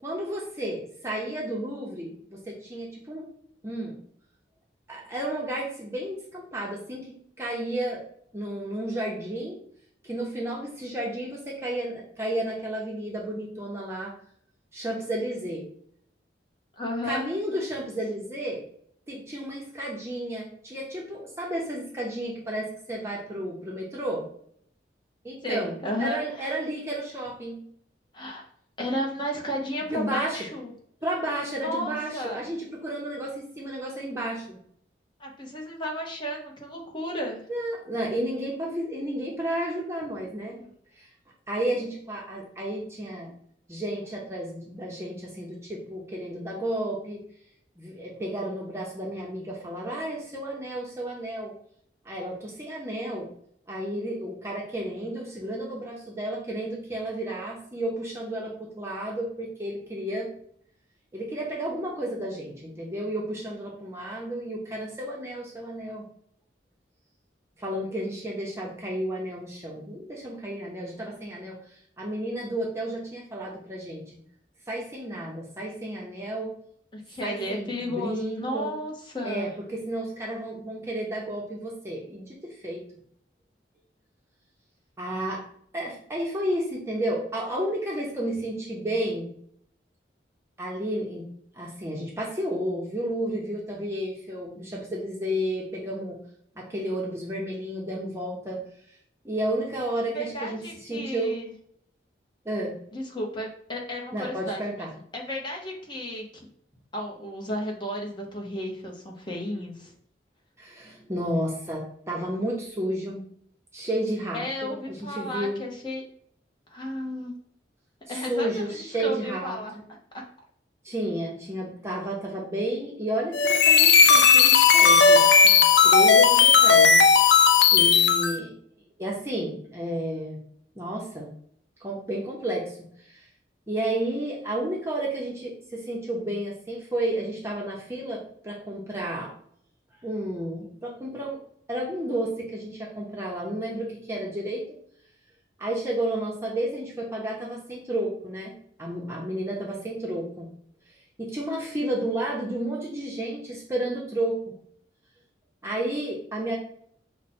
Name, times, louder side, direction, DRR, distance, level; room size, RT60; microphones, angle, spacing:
voice 1, 0.0-3.3 3.6-4.0 4.9-8.0 8.3-9.6 10.0-14.1 14.7-15.7 17.0-18.6 19.1-24.3 25.2-27.7 29.9-30.5 31.0-34.6 37.5-40.6 41.0-41.1 41.5-43.3 43.7-47.2 47.8-51.5 52.0-53.3 53.7-60.3 61.1-66.0 67.6-74.2 74.7-76.5 77.2-78.7 79.2-82.8 85.0-85.5 85.7-89.3 90.6-96.2 96.6-98.6 99.2-101.4 102.4-102.8 104.1-104.9 110.6-113.2 113.7-115.6 118.1-119.8 120.8-127.4 127.7-128.5 129.0-130.4 130.8-131.3 131.8-133.3 133.7-139.3 140.0-141.4 141.7-144.7 145.6-150.5 151.2-154.6 155.6-156.5, right 1 dB, 15° right, -3 dB, 0.7 m, -32 dB
voice 2, 16.8-17.2 25.4-26.6 28.1-28.4 28.8-30.7 31.6-32.4 35.2-37.4 40.5-40.7 76.9-79.5 100.1-101.5 102.9-104.9 105.1-106.4 106.9-109.9 114.3-116.0 116.7-117.3 118.1-118.7 119.0-119.7 120.1-120.2, left 1 dB, 25° left, 0 dB, 0.9 m, -33 dB
sound 1, 123.3-128.4, left 6 dB, 70° left, 0.4 m, -16 dB
4.9 x 2.2 x 4.2 m, 0.65 s
head